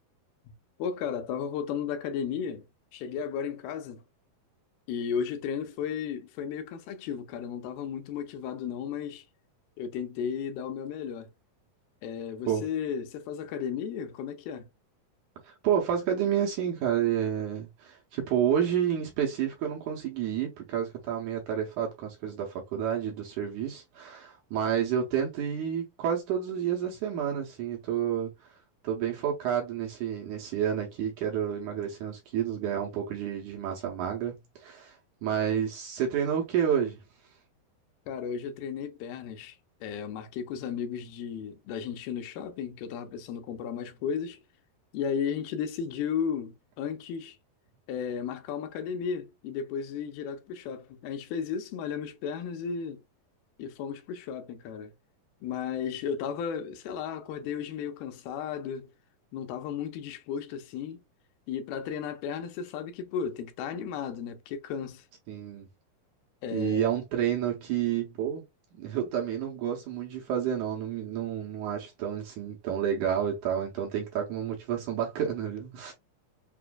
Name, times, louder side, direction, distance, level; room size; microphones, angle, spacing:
voice 1, 0.8-2.7 2.9-4.0 4.9-9.3 9.8-11.3 12.0-14.7 38.1-44.4 44.9-47.4 47.9-53.0 53.6-54.9 55.4-58.9 59.3-61.0 61.5-65.1 66.4-66.9, left 7 dB, 90° left, 2.6 m, -34 dB
voice 2, 15.5-28.3 28.8-35.0 35.2-37.0 65.3-65.7 66.5-68.4 68.8-75.9, right 9 dB, 70° right, 2.0 m, -30 dB
6.0 x 2.6 x 2.3 m
omnidirectional pair, 4.2 m